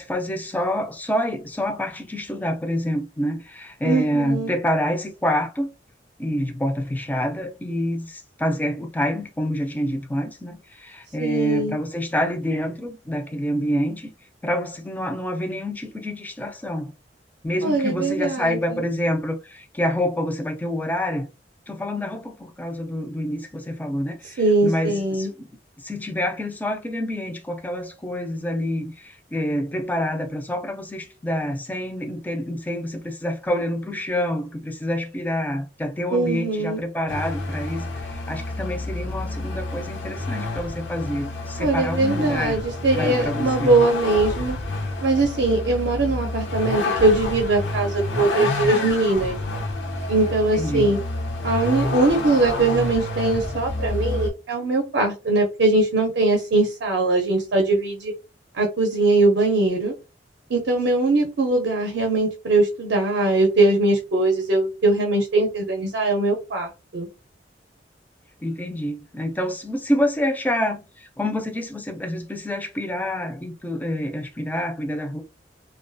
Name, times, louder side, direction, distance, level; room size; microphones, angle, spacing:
voice 1, 0.0-5.7 6.2-14.1 14.4-16.9 17.4-21.3 21.7-25.5 25.8-42.6 42.9-43.8 50.5-50.9 68.4-75.2, left 1 dB, 10° left, 0.3 m, -27 dB
voice 2, 3.8-4.5 11.2-11.8 17.6-18.8 24.4-25.3 36.1-36.8 41.6-44.6 45.0-49.4 50.1-51.0 51.4-58.1 58.5-59.9 60.5-67.1, right 2 dB, 65° right, 0.5 m, -21 dB
Vehicle, 37.1-54.3, left 2 dB, 80° left, 0.6 m, -29 dB
2.3 x 2.2 x 2.5 m
head